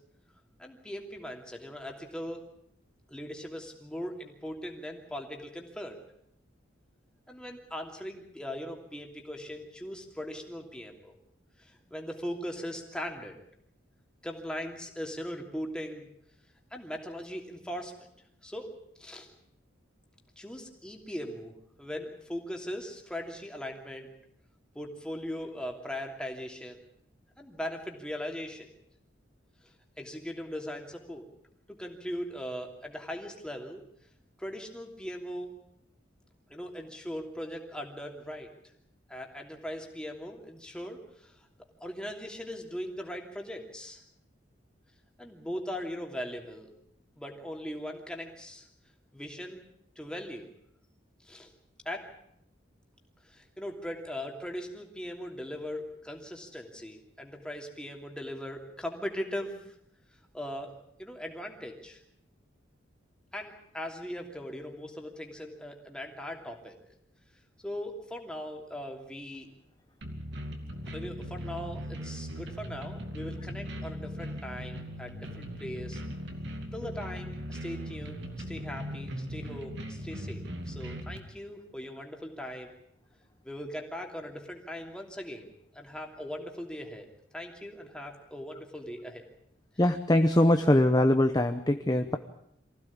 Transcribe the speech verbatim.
And T M P mindset, you know, ethical leadership is more important than political comfort. And when answering, uh, you know, P M P question, choose traditional P M O. When the focus is standard, compliance is, you know, reporting, and methodology enforcement. So choose E P M O when focus is strategy alignment, portfolio uh, prioritization, and benefit realization. Executive design support. To conclude, uh, at the highest level, traditional P M O, you know, ensure projects are done right, and enterprise P M O ensure the organization is doing the right projects, and both are, you know, valuable, but only one connects vision to value. And you know, tra- uh, traditional P M O deliver consistency, enterprise P M O deliver competitive, uh, you know, advantage. And as we have covered, you know, most of the things in, uh, in the entire topic. So for now, uh, we maybe for now it's good for now. We will connect on a different time at different place. Till the time, stay tuned, stay happy, stay home, stay safe. So thank you for your wonderful time. We will get back on a different time once again and have a wonderful day ahead. Thank you and have a wonderful day ahead. Yeah, thank you so much for your valuable time. Take care. Bye.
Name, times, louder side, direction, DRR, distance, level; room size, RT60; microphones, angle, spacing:
voice 1, 0.6-2.4 3.1-5.9 7.3-11.1 11.6-13.3 14.2-16.1 16.7-18.1 18.4-18.7 19.0-19.3 20.4-21.5 21.8-24.1 24.7-26.8 27.4-28.7 30.0-31.3 31.7-33.8 34.4-35.5 36.5-38.5 39.1-41.3 41.8-44.0 45.2-46.7 47.2-48.7 49.1-49.6 50.0-50.5 51.2-51.5 51.8-52.1 53.2-59.5 60.3-60.7 61.0-62.0 63.3-66.8 67.6-69.5 70.9-76.0 76.7-82.7 83.4-85.5 85.7-87.1 87.3-89.2, equal, 5° left, 2 dB, 2.8 m, -39 dB
sound 1, 70.0-81.2, equal, 65° right, 2.8 m, -39 dB
voice 2, 89.8-92.2, left 1 dB, 20° left, 7 dB, 0.8 m, -22 dB
24.5 x 16.0 x 8.6 m, 0.74 s
head